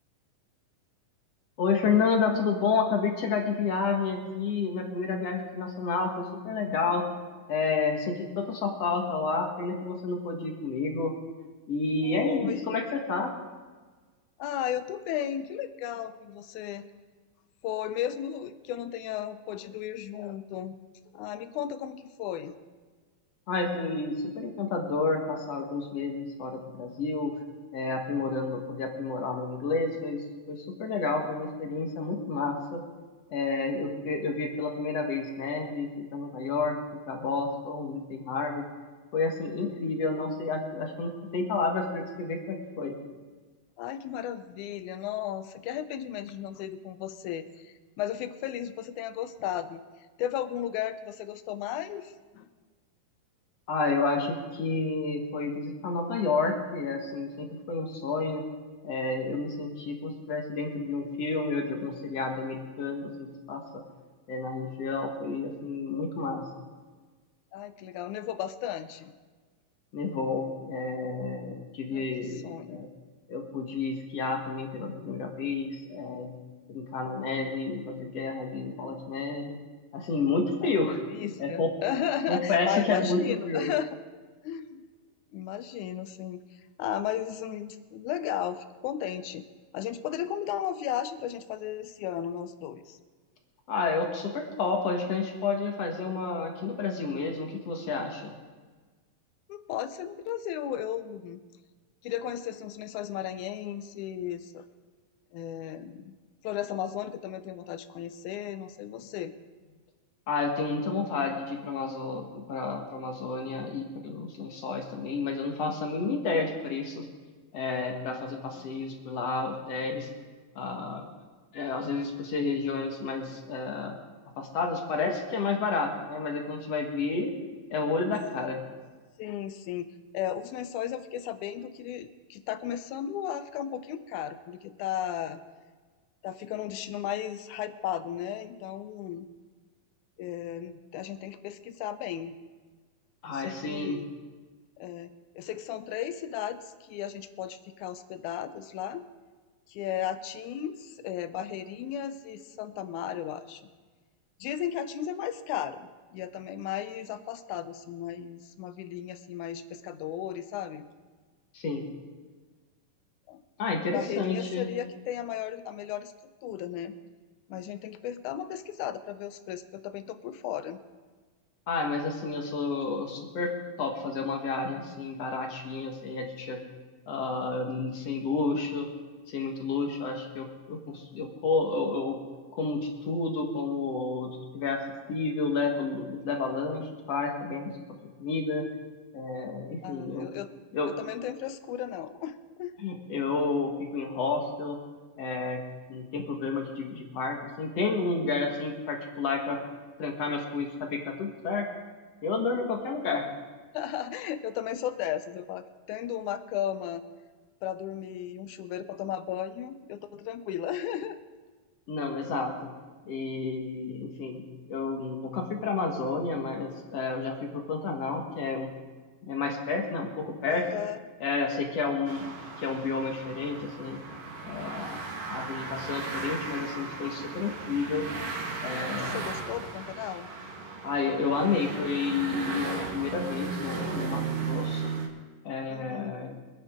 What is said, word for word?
Oi, Fernanda, tudo bom? Acabei de chegar de viagem aqui, minha primeira viagem internacional, foi super legal. É, senti tanta sua falta lá, pena que você não pôde ir comigo. E é isso, como é Oi. que você tá? Ah, eu tô bem. Que legal que você foi, mesmo que eu não tenha podido ir junto. Ah, me conta como que foi. Ai, foi super encantador passar alguns meses fora do Brasil, é, aprimorando, poder aprimorar meu inglês, foi, foi super legal, foi uma experiência muito massa. É, eu, vi- eu vi pela primeira vez neve, fui para Nova York, fui para Boston, visitei Harvard, foi assim, incrível, não sei, acho, acho que não tem palavras para descrever como é que foi. Ai, que maravilha. Nossa, que arrependimento de não ter ido com você. Mas eu fico feliz que você tenha gostado. Teve algum lugar que você gostou mais? Ah, eu acho que foi visitar Nova York, assim, sempre foi um sonho. É, eu me senti como se estivesse dentro de um filme ou de algum seriado americano, assim, que se passa, é, na região. Foi, assim, muito massa. Ai, que legal. Nevou bastante? Nevou, é, Ai, que tive, sonho. eu pude esquiar também pela primeira vez, é, brincar na neve, fazer guerra de bola de neve. Assim, muito Ai, que frio. É, delícia. con- Ah, confesso que é muito imagino. frio. Imagino, sim. Ah, mas hum, legal, fico contente. A gente poderia combinar uma viagem para a gente fazer esse ano, nós dois. Ah, eu super topo. Acho que a gente pode fazer uma aqui no Brasil mesmo. O que que você acha? Não pode ser no Brasil. Eu hum, queria conhecer assim, os Lençóis Maranhenses, Floresta Amazônica também eu tenho vontade de conhecer, não sei você. Ah, eu tenho muita vontade de ir para Amazo para Amazônia e para os Lençóis também, mas eu não faço a mínima ideia de preços para fazer passeios por lá, hotéis. Ah, é, às vezes, por ser regiões mais é, afastadas, parece que é mais barato, né? Mas aí quando você vai ver, é o olho da cara. Sim, sim. É, os lençóis eu fiquei sabendo que que está começando a ficar um pouquinho caro, porque tá tá ficando um destino mais hypado, né? Então a gente tem que pesquisar bem. Ah, sim. Sobre Eu sei que são três cidades que a gente pode ficar hospedados lá, que é Atins, é, Barreirinhas e Santa Mária, eu acho. Dizem que Atins é mais caro e é também mais afastado, assim, mais uma vilinha assim, mais de pescadores, sabe? Sim. Ah, Barreirinhas seria a interessante. que tem a maior, a melhor estrutura, né? Mas a gente tem que pes- dar uma pesquisada para ver os preços, porque eu também estou por fora. Ah, mas assim, eu sou super top fazer uma viagem assim, baratinha, sem extra, ah, sem luxo, sem muito luxo. Acho que eu, eu, cons- eu, co- eu, eu como de tudo, como tudo que tiver acessível, levo, leva lanche, faz também a sua própria comida. É, Ah, enfim, eu, eu, eu, eu também não eu, tenho frescura, não. eu fico em hostel, é, não tem problema de dividir quarto, assim, tem um lugar assim particular para trancar minhas coisas e saber que tá tudo certo. Eu dormo em qualquer lugar. Eu também sou dessas. Eu falo que tendo uma cama para dormir e um chuveiro para tomar banho, eu tô tranquila. Não, exato. E, enfim, eu nunca fui para a Amazônia, mas é, eu já fui para o Pantanal, que é, um, é mais perto, né? Um pouco perto. Aham. É, eu sei que é um, que é um bioma diferente, assim, é, a vegetação é diferente, mas assim, foi super incrível. Você É, gostou do Pantanal? ah, eu, eu amei, foi a primeira vez, né, que eu fui no Mato Grosso. É,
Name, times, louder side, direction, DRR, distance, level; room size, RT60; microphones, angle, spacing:
voice 1, 1.6-7.1 7.5-11.1 11.7-13.3 23.5-27.3 27.7-32.8 33.3-36.7 37.1-38.7 39.1-43.0 53.7-58.4 58.8-63.1 63.5-63.6 64.3-66.5 69.9-72.9 73.3-76.3 76.7-79.6 79.9-81.7 82.3-83.7 93.7-98.3 110.3-117.1 117.5-120.1 120.6-121.1 121.5-123.9 124.4-127.3 127.7-128.6 143.2-144.0 161.5-161.8 163.6-164.7 171.7-173.5 173.8-176.6 177.1-178.9 179.3-182.2 182.5-184.8 185.1-187.7 188.2-188.6 189.1-190.3 190.7-191.0 192.8-194.8 195.2-195.6 195.9-199.6 200.0-201.7 202.2-203.3 211.9-212.7 213.1-214.4 214.7-218.7 219.2-220.7 221.2-222.3 222.6-224.0 224.5-225.0 225.3-228.1 228.6-229.2 230.8-234.9 235.4-236.4, left 4 dB, 55° left, 3 dB, 2.3 m, -30 dB
voice 2, 12.0-12.7 14.4-16.9 17.6-20.8 21.1-22.6 43.8-49.8 50.2-52.5 67.5-69.1 71.9-72.8 80.6-83.9 84.4-84.8 85.3-86.4 86.8-89.4 89.7-93.0 99.5-101.4 102.0-104.7 105.3-106.1 106.4-109.3 118.5-118.7 129.2-135.4 136.2-139.3 140.2-142.3 143.3-144.1 144.8-149.0 149.7-153.7 154.4-160.9 163.3-163.4 163.9-166.1 166.4-167.0 167.5-170.8 189.8-190.5 190.9-192.8 203.7-207.0 207.6-211.2 220.5-221.0 228.6-230.3 235.7-236.2, left 11 dB, 75° left, 11 dB, 2.0 m, -35 dB
sound 1, 222.1-235.1, right 4 dB, 75° right, 3.2 m, -36 dB
25.0 x 10.0 x 3.7 m, 1.4 s
omnidirectional pair, 4.0 m